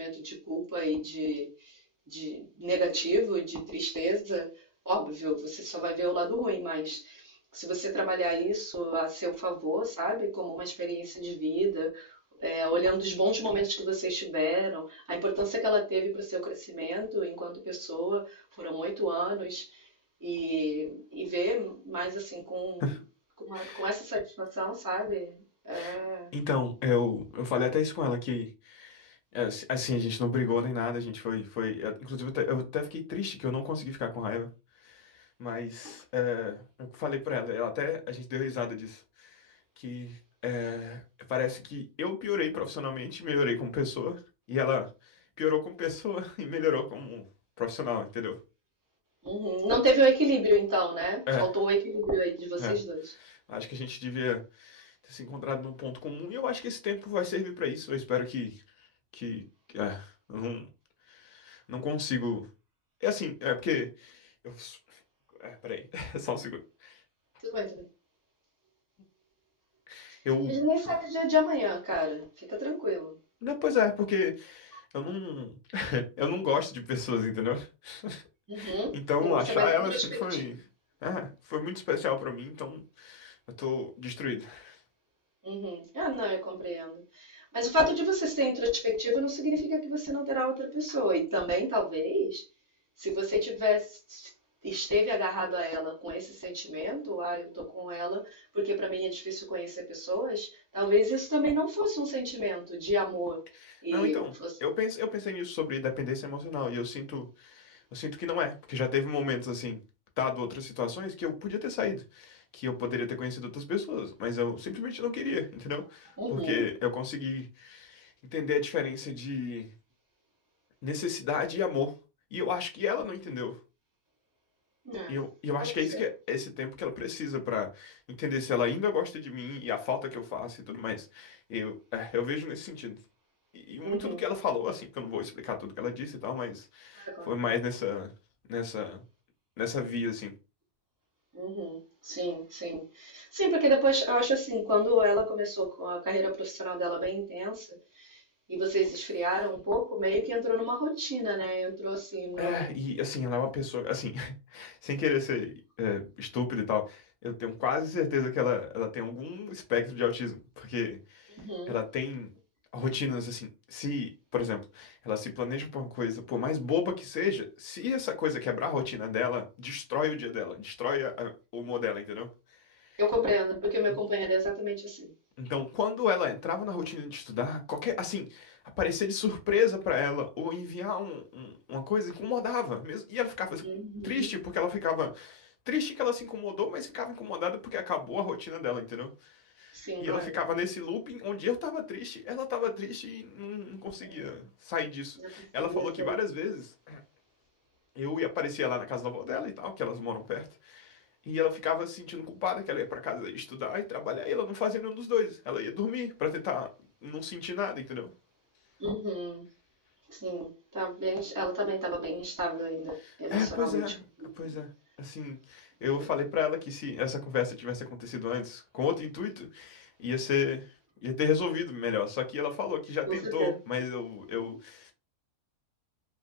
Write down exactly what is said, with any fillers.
de culpa e de, de negativo, de tristeza, óbvio, você só vai ver o lado ruim, mas se você trabalhar isso a seu favor, sabe, como uma experiência de vida, é, olhando os bons momentos que vocês tiveram, a importância que ela teve para o seu crescimento enquanto pessoa, foram oito anos, e, e ver mais assim, com, com, uma, com essa satisfação, sabe? É... Então, eu, eu falei até isso com ela, que assim, a gente não brigou nem nada, a gente foi, foi inclusive eu até, eu até fiquei triste que eu não consegui ficar com raiva, mas é, eu falei pra ela, ela até, a gente deu risada disso, que é, parece que eu piorei profissionalmente, melhorei como pessoa, e ela piorou como pessoa e melhorou como profissional, entendeu? Uhum. Não teve o equilíbrio então, né? É. Faltou o equilíbrio aí de vocês é. dois. Acho que a gente devia ter se encontrado num ponto comum, e eu acho que esse tempo vai servir pra isso, eu espero que que, que é, eu não, não consigo, é assim, é porque, eu, é, peraí, só um segundo. Tudo bem, tudo bem. Eu... A gente nem sabe o dia de amanhã, cara, fica tranquilo. Não, pois é, porque eu não, eu não gosto de pessoas, entendeu? Uhum. Então, Sim, achar ela sempre foi, é, foi muito especial pra mim, então eu tô destruído. Uhum. Ah, não, eu compreendo. Mas o fato de você ser introspectiva não significa que você não terá outra pessoa. E também, talvez, se você tivesse, esteve agarrado a ela com esse sentimento, ah, eu tô com ela porque pra mim é difícil conhecer pessoas, talvez isso também não fosse um sentimento de amor. E não, então, fosse... eu, pense, eu pensei nisso sobre dependência emocional e eu sinto, eu sinto que não é. Porque já teve momentos, assim, dado outras situações, que eu podia ter saído. Que eu poderia ter conhecido outras pessoas, mas eu simplesmente não queria, entendeu? Uhum. Porque eu consegui entender a diferença de necessidade e amor. E eu acho que ela não entendeu. Não, e eu, eu acho que é isso que é esse tempo que ela precisa pra entender se ela ainda gosta de mim e a falta que eu faço e tudo mais. Eu, é, eu vejo nesse sentido. E muito uhum. do que ela falou, assim, porque eu não vou explicar tudo que ela disse e tal, mas uhum. foi mais nessa, nessa, nessa via, assim. Uhum. Sim, sim. Sim, porque depois, eu acho assim, quando ela começou com a carreira profissional dela bem intensa, e vocês esfriaram um pouco, meio que entrou numa rotina, né? Entrou assim... Uma... É, e assim, ela é uma pessoa, assim, sem querer ser é, estúpido e tal, eu tenho quase certeza que ela, ela tem algum espectro de autismo, porque uhum. ela tem rotinas assim, se, por exemplo, ela se planeja pra uma coisa, por mais boba que seja, se essa coisa quebrar a rotina dela, destrói o dia dela, destrói a, o humor dela, entendeu? Eu compreendo, porque o meu companheiro é exatamente assim. Então, quando ela entrava na rotina de estudar, qualquer, assim, aparecer de surpresa pra ela, ou enviar um, um, uma coisa, incomodava mesmo, e ela ficava assim, uhum. triste, porque ela ficava triste que ela se incomodou, mas ficava incomodada porque acabou a rotina dela, entendeu? Sim, e ela ficava nesse looping onde eu tava triste, ela tava triste e não, não conseguia sair disso. Ela falou que várias vezes eu ia aparecer lá na casa da avó dela e tal, que elas moram perto, e ela ficava se sentindo culpada que ela ia pra casa estudar e trabalhar, e ela não fazia nenhum dos dois. Ela ia dormir pra tentar não sentir nada, entendeu? Uhum. Sim, tá bem, ela também tava bem instável ainda, emocionalmente. É, pois é, pois é. Assim, eu falei pra ela que se essa conversa tivesse acontecido antes, com outro intuito, ia ser, ia ter resolvido melhor. Só que ela falou que já tentou, mas eu, eu,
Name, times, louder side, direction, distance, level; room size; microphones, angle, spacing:
voice 1, 0.0-1.8 2.1-4.5 4.9-19.8 20.2-22.9 23.4-25.3 25.6-26.3 35.8-35.9 49.2-53.1 67.4-67.8 70.5-73.1 78.5-80.4 85.4-92.4 93.0-94.3 94.6-103.4 103.8-104.5 116.2-116.6 124.9-125.1 125.6-126.0 133.8-134.2 137.0-137.3 141.3-141.8 142.0-148.2 148.5-152.7 161.4-161.8 173.0-175.1 183.6-184.3 189.7-190.3 195.2-195.3 195.6-196.1 208.8-209.4 210.1-213.9 214.2-214.6 215.9-216.1 223.1-223.5, equal, 20° right, 0.5 m, -30 dB
voice 2, 23.5-23.9 25.7-26.0 26.3-34.5 34.8-36.6 36.9-39.4 39.8-41.0 41.3-44.2 44.5-44.9 45.4-47.2 47.6-48.4 51.3-51.5 52.6-52.8 53.2-58.6 59.1-59.4 59.7-60.7 61.1-62.5 63.0-64.8 65.4-67.0 69.9-70.6 70.9-71.0 73.4-78.2 78.5-80.5 81.0-84.8 103.6-104.3 104.6-109.8 110.2-119.7 120.8-121.9 122.3-123.6 125.1-133.0 133.5-138.1 138.5-139.0 139.6-140.3 152.4-161.3 161.7-162.3 162.7-172.3 175.4-183.6 184.0-189.3 189.6-197.0 198.0-201.0 201.3-206.7 207.0-208.1 213.3-214.0 214.4-214.7 215.0-220.7 221.0-224.9, left 7 dB, 65° left, 0.8 m, -32 dB
2.5 x 2.4 x 2.5 m
omnidirectional pair, 1.5 m